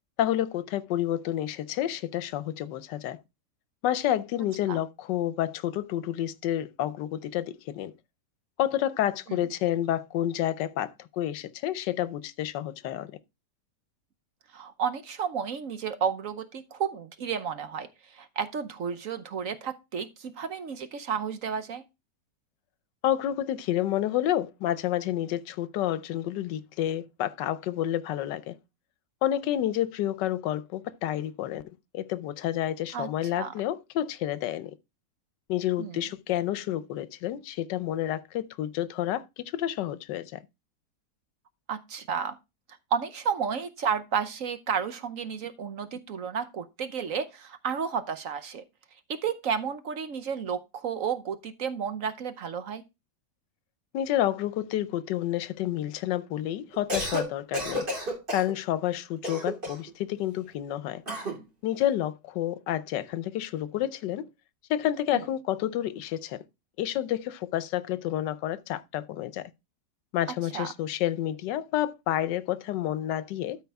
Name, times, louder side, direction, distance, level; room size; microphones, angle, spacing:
voice 1, 0.2-3.2 3.8-7.9 8.6-13.1 23.0-28.6 29.2-31.6 31.9-34.7 35.5-40.4 53.9-57.9 58.3-61.0 61.6-64.3 64.7-66.4 66.8-69.5 70.1-73.6, left 12 dB, 85° left, 1.3 m, -29 dB
voice 2, 14.5-21.8 32.9-33.1 33.4-33.5 35.8-35.9 41.7-42.4 42.9-48.6 49.1-52.8 65.1-65.2 70.5-70.7, right 7 dB, 60° right, 1.0 m, -32 dB
Cough, 56.7-57.3 57.5-58.5 59.2-59.9 61.1-61.4, equal, 30° right, 2.6 m, -31 dB
12.5 x 4.7 x 3.4 m
omnidirectional pair, 1.8 m